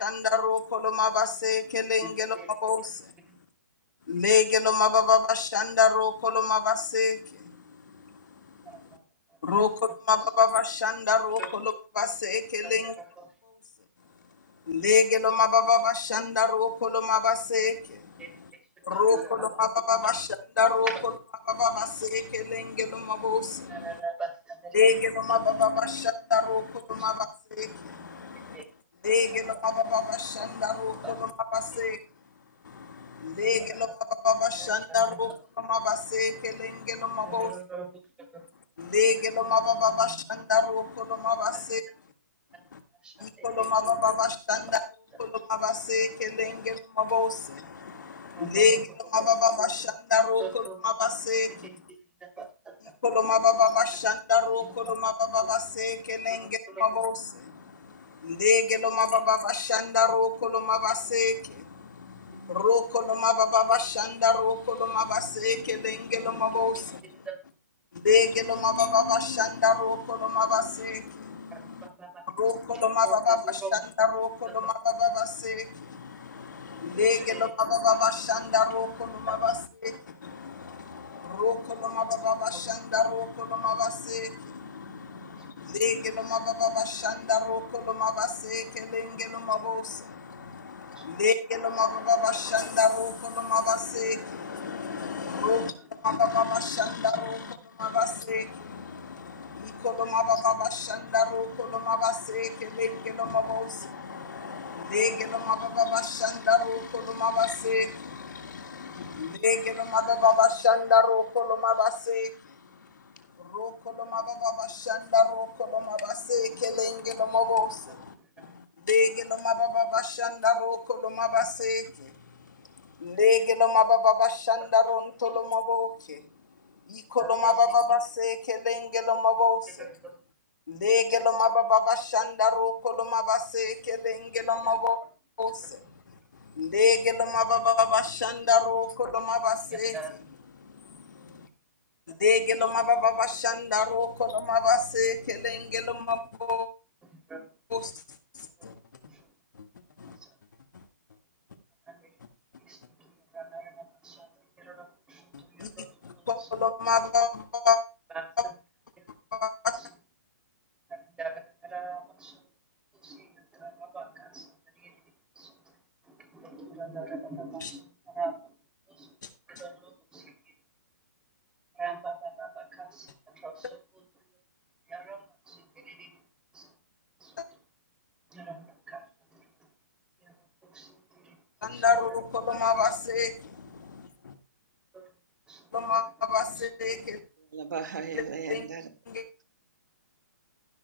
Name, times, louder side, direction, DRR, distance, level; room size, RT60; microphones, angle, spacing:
voice 1, 0.0-2.4 2.6-3.0 4.1-7.4 9.4-9.7 10.1-12.9 14.7-18.0 18.9-20.9 21.5-23.9 24.7-28.6 29.0-32.0 32.7-33.9 34.2-35.3 35.6-37.5 38.8-41.8 43.2-44.8 45.2-51.7 53.0-57.7 58.2-67.0 67.9-71.9 72.4-95.7 96.0-112.3 113.4-118.1 118.9-122.1 123.0-126.2 126.9-129.9 130.7-135.0 135.4-135.8 136.6-140.0 142.2-146.7 147.7-147.9 148.6-148.7 150.0-150.2 155.6-155.7 156.0-157.8 158.4-158.5 159.3-159.7 167.6-167.7 181.6-184.3 185.7-187.2 188.5-188.6 189.1-189.2, left 5 dB, 75° left, 7 dB, 1.8 m, -26 dB
voice 2, 2.0-2.5 8.7-8.8 9.5-9.6 12.6-13.2 18.2-18.3 18.9-19.3 23.7-24.8 28.5-28.6 31.0-31.1 33.6-33.9 34.6-34.7 35.1-35.2 37.2-38.0 41.5-41.6 43.0-43.7 48.4-48.6 49.6-49.7 50.4-50.8 52.4-52.5 67.3-67.4 71.5-72.2 72.7-73.1 73.4-73.7 77.3-77.4 91.0-91.1 127.2-127.5 139.9-140.1 147.3-147.4 152.7-152.8 153.3-153.7 154.0-154.3 154.6-155.2 155.5-155.8 156.4-156.5 161.2-162.3 163.0-163.3 163.6-164.5 164.8-164.9 165.4-165.5 166.3-167.8 168.1-168.3 169.0-169.1 169.5-170.3 171.8-173.1 173.4-173.7 174.9-175.2 175.5-175.6 175.8-176.1 176.5-176.6 177.2-177.3 178.3-179.0 180.7-180.9 181.3-181.4 181.7-181.8 182.5-182.6 184.9-185.0 185.5-185.6, right 4 dB, 10° right, 3 dB, 2.9 m, -40 dB
voice 3, 187.5-188.9, right 6 dB, 75° right, 9 dB, 1.8 m, -36 dB
16.0 x 11.5 x 2.2 m, 0.31 s
hypercardioid pair, 140°, 10 cm